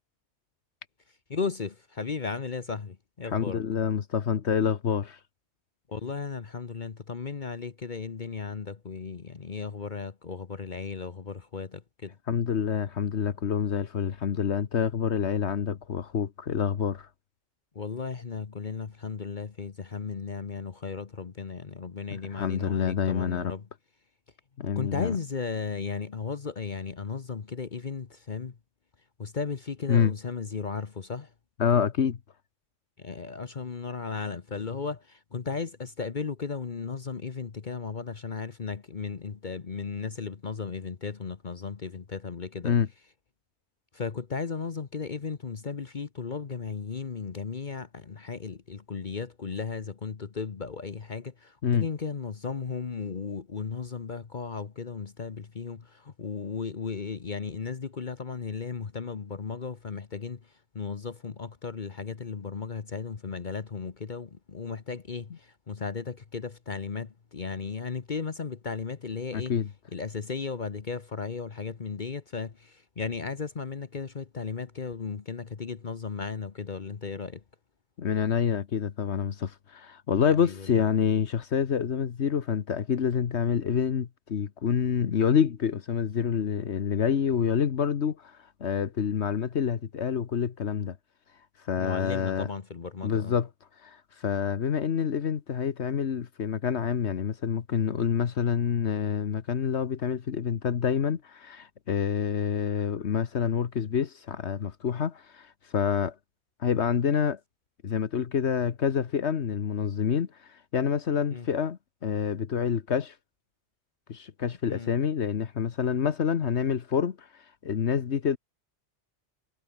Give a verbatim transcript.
يوسف حبيبي، عامل ايه يا صاحبي؟ ايه الحمد اخبارك؟ لله مصطفى، انت ايه الاخبار؟ والله انا الحمد لله. انت طمني عليك كده، ايه الدنيا عندك؟ وايه يعني ايه اخبارك واخبار العيله واخبار اخواتك كده؟ الحمد لله الحمد لله كلهم زي الفل الحمد لله. انت ايه اخبار العيلة عندك واخوك؟ ايه الاخبار؟ والله احنا كلنا في الحمد لله في زحام النعم يعني، وخيرات ربنا يعني، ربنا يديم الحمد علينا لله وعليك دايما طبعا يا يا رب. رب. كنت امين يا رب. عايز آه، يعني اوظف يعني انظم كده ايفنت، فاهم؟ واستقبل فيه كده امم اسامه زيرو، عارفه صح؟ اه اكيد. آه، اشهر من نار على العالم. فاللي هو كنت عايز استقبله كده وننظم ايفنت كده مع بعض، عشان عارف انك من انت من الناس اللي بتنظم ايفنتات، وانك نظمت ايفنتات قبل كده. امم فكنت عايز انظم كده ايفنت ونستقبل فيه طلاب جامعيين من جميع انحاء ال- الكليات كلها، اذا كنت طب او اي حاجه. امم محتاجين كده ننظمهم و- وننظم بقى قاعه وكده ونستقبل فيهم. ويعني الناس دي كلها طبعا اللي هي مهتمه بالبرمجه، فمحتاجين نوظفهم اكتر للحاجات اللي البرمجه هتساعدهم في مجالاتهم وكده. و- ومحتاج ايه مساعدتك كده في التعليمات. يعني هنبتدي مثلا بالتعليمات اللي هي ايه اكيد. الاساسيه، وبعد كده الفرعيه والحاجات من ديت. يعني عايز اسمع منك كده شوية تعليمات كده، وممكنك هتيجي تنظم معانا وكده، ولا انت ايه رأيك؟ من عينيا اكيد طبعا يا مصطفى. والله حبيبي بص، والله. يعني شخصية زي أسامة الزيرو فأنت أكيد لازم تعمل ايفنت يكون يليق بأسامة الزيرو اللي, اللي جاي، ويليق برضو آه، بالمعلومات اللي هتتقال وكل الكلام ده. ف وعلمنا طبعا في البرمجة اه. بالظبط. فبما ان الايفنت هيتعمل في مكان عام، يعني مثلا ممكن نقول مثلا آه، مكان اللي هو بيتعمل في الايفنتات دايما، آه، مثلا ورك سبيس مفتوحة. فهيبقى عندنا زي ما تقول كده كذا فئة من المنظمين. يعني مثلا مم. فئة آه، بتوع الكشف، كش- كشف مم. الأسامي، لأن احنا مثلا مثلا هنعمل فورم الناس دي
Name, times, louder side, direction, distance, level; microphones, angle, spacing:
voice 1, 1.3-3.6 5.9-12.2 17.7-23.7 24.7-28.6 29.2-31.3 33.0-42.8 43.9-69.5 69.9-77.4 80.3-80.8 91.8-93.3 111.3-111.5 114.7-114.9, left 5 dB, 45° left, 1.1 m, -35 dB
voice 2, 3.3-5.2 12.3-17.1 22.1-23.5 24.6-25.1 29.9-30.1 31.6-32.2 42.6-42.9 51.6-51.8 69.3-69.7 78.0-91.0 91.7-92.5 93.0-93.5 93.8-106.1 106.6-107.4 107.8-113.1 114.1-118.4, left 7 dB, 75° left, 1.4 m, -27 dB
omnidirectional pair, 1.2 m